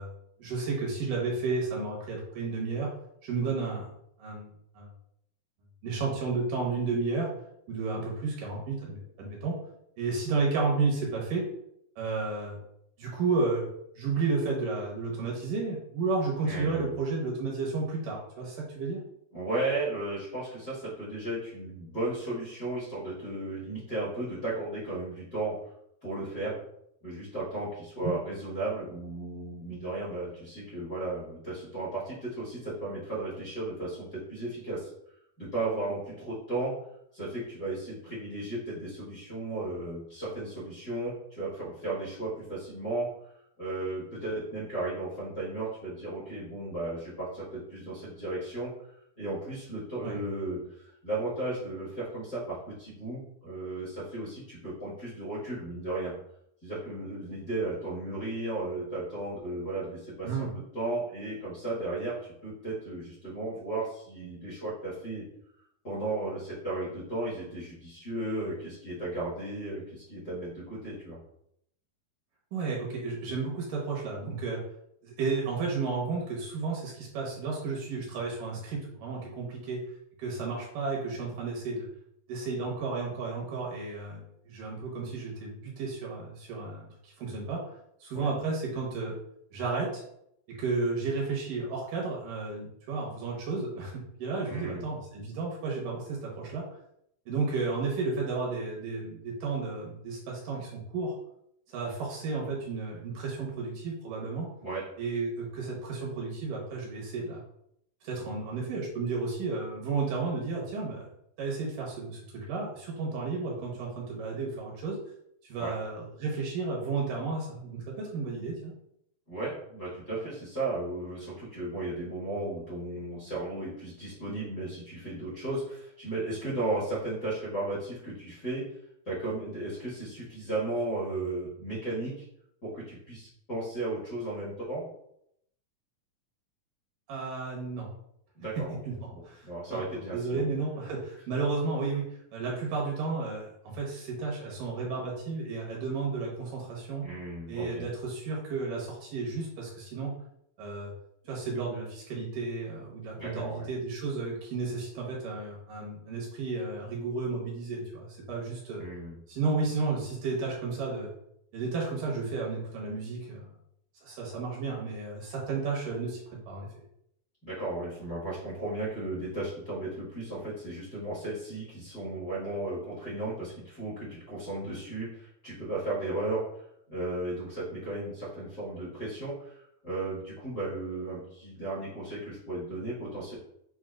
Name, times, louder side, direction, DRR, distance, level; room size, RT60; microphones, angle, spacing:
voice 1, 0.0-2.9 3.2-3.9 4.2-4.9 5.8-7.3 7.7-9.6 10.0-11.4 12.0-12.6 13.0-19.0 28.0-28.1 50.0-50.2 60.2-60.5 72.5-74.6 75.0-79.8 80.2-81.9 82.3-87.6 88.0-89.2 89.5-90.0 90.5-96.6 97.3-101.1 101.7-104.5 105.0-107.4 108.0-111.0 111.4-115.0 115.4-118.7 137.1-137.9 138.6-138.9 139.3-147.0 147.5-150.1 150.6-150.9 151.2-158.8 159.3-161.1 161.5-163.5 164.0-166.7, right 4 dB, 75° right, -3 dB, 2.4 m, -32 dB
voice 2, 16.4-16.9 19.3-25.5 26.0-26.6 27.0-34.9 35.4-36.7 37.1-43.1 43.6-48.7 49.2-56.1 56.6-60.5 60.7-65.2 65.8-71.2 88.1-88.3 94.5-94.8 104.6-104.8 115.6-115.8 119.3-128.6 129.0-132.2 132.6-134.8 138.3-138.8 139.1-140.4 147.0-147.9 153.2-153.6 158.8-159.2 167.4-176.6 176.9-183.3, right 2 dB, 45° left, -9 dB, 1.4 m, -35 dB
7.4 x 2.6 x 2.4 m, 0.74 s
omnidirectional pair, 4.1 m